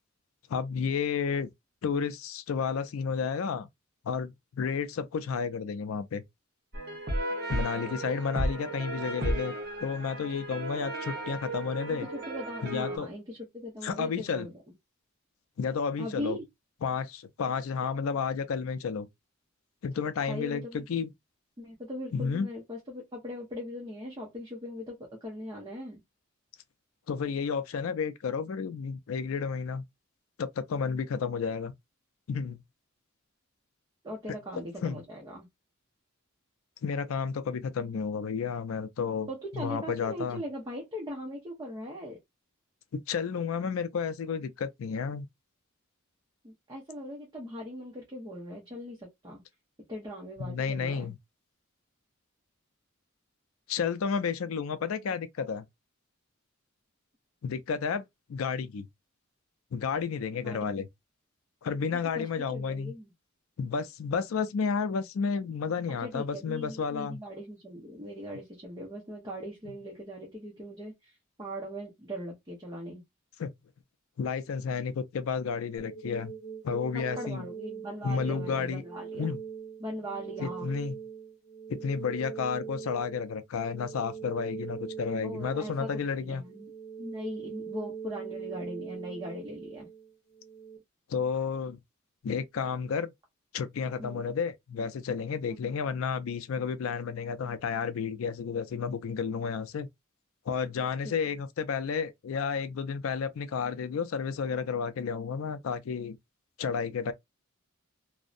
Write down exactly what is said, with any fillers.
अब ये टूरिस्ट वाला सीन हो जाएगा, और रेट सब कुछ हाई कर देंगे वहां पे। मनाली की साइड, मनाली क्या कहीं भी जगह ले गए। तो मैं तो यही कहूंगा, या तो छुट्टियां खत्म होने दे, एक की छुट्टी खत्म होती है, या तो हाँ एक की छुट्टी खत्म होती है अभी फिर चल, चल जाओ। या तो अभी अभी चलो। पाँच पाँच, हाँ मतलब आज या कल में ही चलो, फिर तुम्हें टाइम भी भाई अभी लगे तो क्योंकि। मेरे को तो बिल्कुल, हम्म मेरे पास तो फिर कपड़े वपड़े भी तो नहीं है, शॉपिंग शॉपिंग भी तो क- करने जाना है। तो फिर यही ऑप्शन है, वेट करो फिर एक डेढ़ महीना, तब तक तो मन भी खत्म हो जाएगा। और तेरा काम भी खत्म हो जाएगा। मेरा काम तो कभी खत्म नहीं होगा भैया, मैं तो तो तू वहां चलेगा पर कि नहीं जाता। चलेगा भाई, इतने ड्रामे क्यों कर रहा है? चल लूंगा मैं, मेरे को ऐसी कोई दिक्कत नहीं है। ऐसा लग रहा है कि इतना भारी मन करके बोल रहा है, चल नहीं सकता, इतने ड्रामेबाजी नहीं कर रहा नहीं, है। चल तो मैं बेशक लूंगा, पता है क्या दिक्कत है? दिक्कत है गाड़ी की। गाड़ी नहीं देंगे घर गाड़ी वाले, और बिना तो गाड़ी बस में तो चल जाऊंगा ही नहीं। रही। बस बस बस में यार, बस में मजा नहीं अच्छा आता, ठीक है, बस में बस मेरी वाला। मेरी गाड़ी से चल रही हूँ, मेरी गाड़ी से चल रही हूँ, बस मैं गाड़ी इसलिए नहीं लेके जा रही थी क्योंकि मुझे पहाड़ों में डर लगती है चलाने। लाइसेंस है नहीं, खुद के पास गाड़ी ले रखी है, और वो भी थप्पड़ ऐसी मारूंगी, बनवा लिया मलूक मैंने, गाड़ी। बनवा लिया, बनवा लिया। इतनी इतनी बढ़िया कार को सड़ा के रख रखा है, ना साफ करवाएगी ना कुछ करवाएगी। मैं तो और सुना ऐसा था कि कुछ नहीं लड़कियां। है, नई वो पुरानी वाली गाड़ी नहीं है, नई गाड़ी ले ली है। तो एक काम कर, छुट्टियां खत्म होने दे, वैसे चलेंगे देख लेंगे, वरना बीच में कभी प्लान बनेगा तो हटा यार, भीड़ की ऐसी कुछ, ऐसी मैं बुकिंग कर लूंगा यहाँ से। और जाने से ठीक है। एक हफ्ते पहले या एक दो दिन पहले अपनी कार दे दियो, सर्विस वगैरह करवा के ले आऊंगा मैं, ताकि चढ़ाई के टाइम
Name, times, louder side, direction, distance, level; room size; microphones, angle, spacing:
voice 1, 0.5-1.5 1.8-3.7 4.0-6.2 7.5-9.5 9.8-12.1 12.6-13.1 13.8-14.5 15.6-16.4 16.8-19.1 19.8-21.1 22.1-22.5 27.1-29.8 30.4-31.7 32.3-32.6 34.8-35.0 36.8-39.3 39.5-40.4 42.9-45.3 50.4-51.2 53.7-55.7 57.4-58.0 58.3-58.9 59.7-60.9 61.6-62.9 63.6-67.2 73.4-73.5 74.2-76.3 76.6-77.5 78.0-78.8 79.2-79.4 80.4-81.0 81.7-86.4 91.1-91.8 92.2-93.1 93.5-99.9 100.5-106.2 106.6-107.1, left 6 dB, 75° left, 0.4 m, -31 dB
sound 1, 6.7-13.0, right 1 dB, 50° right, 0.9 m, -34 dB
voice 2, 11.9-14.5 16.0-16.4 20.3-21.0 21.6-26.0 34.0-35.5 39.3-42.2 46.4-49.4 49.9-51.1 60.4-60.7 62.1-63.1 66.0-73.0 76.9-79.3 79.8-80.7 85.2-86.7 87.0-89.9 94.0-94.2 95.5-95.6, equal, 20° right, 0.7 m, -40 dB
sound 2, 75.8-90.8, right 7 dB, 35° left, 0.9 m, -42 dB
2.6 x 2.0 x 2.4 m
head